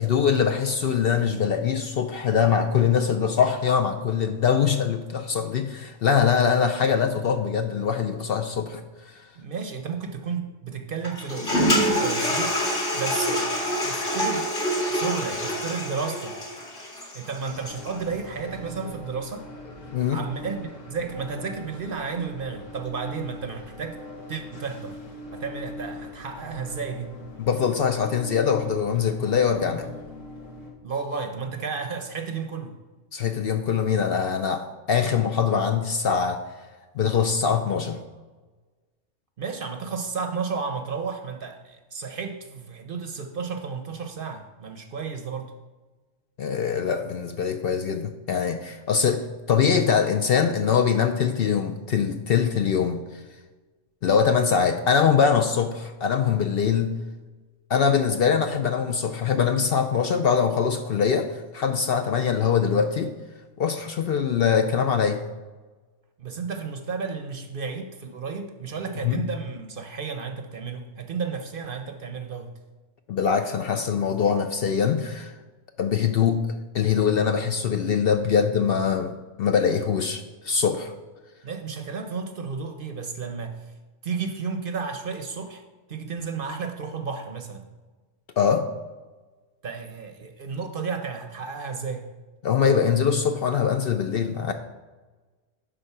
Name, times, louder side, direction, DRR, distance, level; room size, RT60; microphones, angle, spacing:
voice 1, 0.0-9.1 19.9-20.2 27.4-29.9 33.1-36.4 36.9-38.0 46.4-49.2 49.5-53.0 54.0-56.9 57.7-63.1 63.6-65.2 69.0-69.2 73.1-75.3 75.8-80.9 88.4-88.7 92.4-94.5, left 7 dB, 60° left, 7 dB, 0.7 m, -23 dB
voice 2, 9.4-13.5 13.8-14.5 14.9-16.4 17.1-19.5 20.1-24.0 24.3-25.0 25.3-27.2 30.8-32.7 39.4-45.5 66.2-72.5 81.4-83.6 84.0-85.6 85.9-87.7 89.6-92.0, right 5 dB, 50° right, 6 dB, 0.8 m, -32 dB
Toilet flush, 11.0-18.0, equal, 45° left, 2.1 m, -26 dB
sound 1, 17.5-30.7, left 2 dB, 90° left, 1.9 m, -41 dB
11.0 x 3.9 x 5.6 m, 1.3 s
omnidirectional pair, 1.3 m